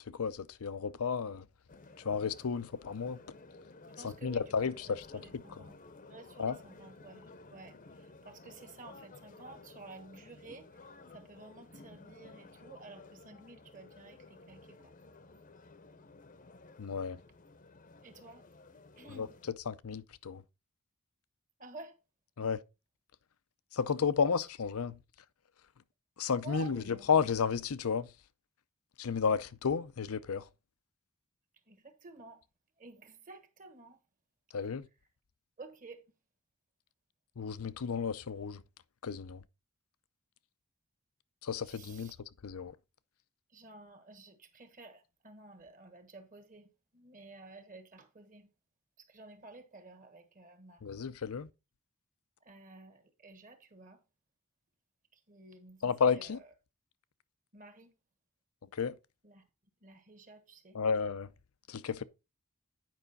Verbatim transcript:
Tu fais quoi? Ça te fait un repas, euh, tu vas à un resto une fois par mois. Pense cinq que mille là, oui, t'arrives, tu t'achètes un truc, quoi. on reste sur les Hein? cinquante, ouais. Ouais. Parce que c'est ça en fait, cinquante sur la durée, ça peut vraiment te servir et tout, alors que cinq mille tu vas direct les claquer quoi. Ouais. Et toi? Genre, peut-être cinq mille plutôt. Ah ouais? Ouais. cinquante euros par mois, ça change rien. cinq mille, je les Ouais, prends, je les investis, tu vois. Je les mets dans la crypto et je les perds. exactement. Exactement. T'as vu? Ok. Ou je mets tout dans le, sur le rouge, au casino. Soit ça fait dix mille, soit ça fait zéro. Genre, je- tu préfères. Ah non, on l'a on l'a déjà posé, mais euh, j'allais te la reposer. Parce que j'en ai parlé tout à l'heure avec euh, ma Vas-y, fais-le. euh, Eja, tu vois, qui me T'en as parlé avec disait qui? euh, Marie, Ok. Ouais, la, la Eja, tu sais. ouais, ouais. C'est le café.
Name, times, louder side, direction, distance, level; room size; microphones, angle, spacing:
voice 1, 0.0-1.4 2.0-3.2 4.0-5.1 6.4-6.6 16.8-17.2 19.2-19.3 19.7-20.4 22.4-22.6 23.7-25.0 26.2-28.1 29.0-30.5 34.5-34.9 37.4-38.6 39.0-39.4 41.4-42.7 50.8-51.5 55.8-56.4 58.7-59.0 60.7-61.3 61.7-62.0, left 6 dB, 75° left, 0.6 m, -32 dB
sound 1, 1.7-19.5, left 3 dB, 40° left, 0.8 m, -55 dB
voice 2, 4.0-5.7 6.1-14.9 18.0-18.4 19.0-19.4 21.6-22.0 23.9-24.0 26.4-27.1 31.7-32.4 32.8-34.0 35.6-36.0 41.6-42.1 43.5-48.5 49.0-51.0 52.4-54.0 55.1-56.4 57.5-57.9 59.2-59.5 59.8-60.8, right 3 dB, 35° right, 1.3 m, -52 dB
9.3 x 5.5 x 4.0 m
head